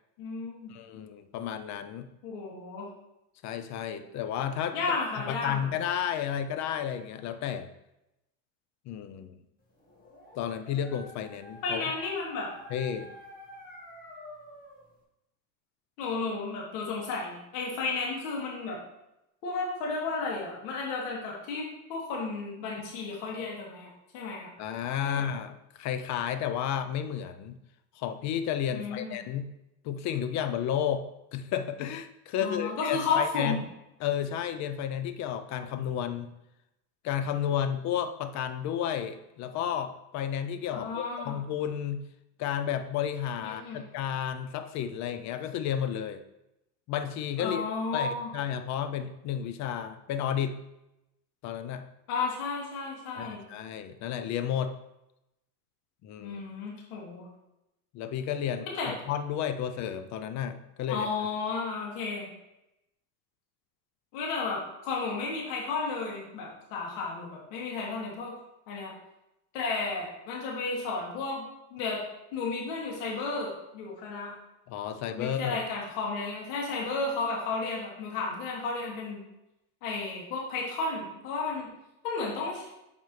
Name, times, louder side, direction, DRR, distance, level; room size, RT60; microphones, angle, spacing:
voice 1, 0.2-0.7 2.2-2.9 4.7-5.7 11.6-12.5 16.0-18.8 19.4-24.5 25.0-25.2 28.7-29.2 32.4-33.6 40.7-41.4 43.4-43.9 47.4-48.3 52.1-53.5 56.2-57.3 58.8-58.9 60.9-62.3 64.1-68.3 68.7-68.9 69.5-71.4 71.7-72.0 72.3-74.3 75.2-79.2 79.8-81.7 82.0-82.7, left 4 dB, 75° left, -3 dB, 2.9 m, -33 dB
voice 2, 0.7-2.1 3.4-5.0 5.3-7.7 8.9-9.4 10.4-11.9 12.7-13.1 24.6-27.6 28.0-29.5 29.8-33.6 34.0-36.3 37.0-42.0 42.4-46.2 46.9-47.6 47.9-50.6 51.4-51.8 53.1-54.8 56.0-56.4 57.9-61.1 74.7-75.6, left 9 dB, 35° left, 10 dB, 0.5 m, -32 dB
Dog, 9.8-14.9, left 1 dB, 20° left, 1.5 m, -49 dB
9.0 x 5.5 x 3.2 m, 0.90 s
supercardioid pair, 145°, 48 cm